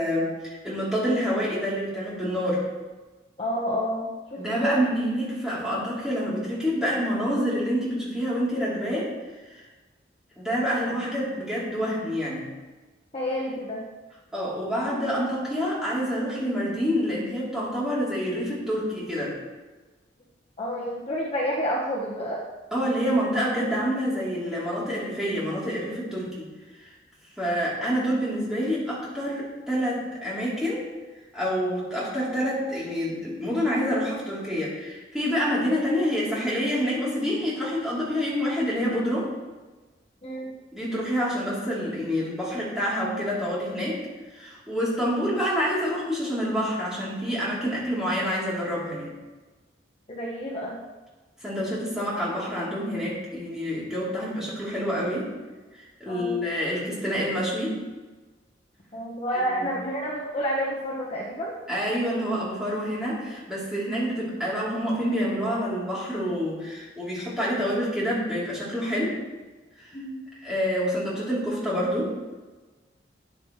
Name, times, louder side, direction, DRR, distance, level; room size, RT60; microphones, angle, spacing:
voice 1, 0.0-2.7 4.4-9.1 9.5-9.6 10.4-12.5 14.3-19.4 22.7-26.5 26.8-26.9 27.4-30.8 31.3-39.3 40.7-44.0 44.3-49.1 51.4-55.3 55.7-57.8 59.3-59.7 61.7-69.2 69.8-69.9 70.4-72.1, equal, 5° right, -8 dB, 3.8 m, -27 dB
voice 2, 3.4-4.8 13.1-13.8 20.6-22.4 40.2-40.5 50.1-50.8 56.0-56.4 58.9-61.6 69.9-70.2, equal, 30° left, -5 dB, 1.5 m, -29 dB
13.5 x 9.5 x 3.4 m, 1.2 s
head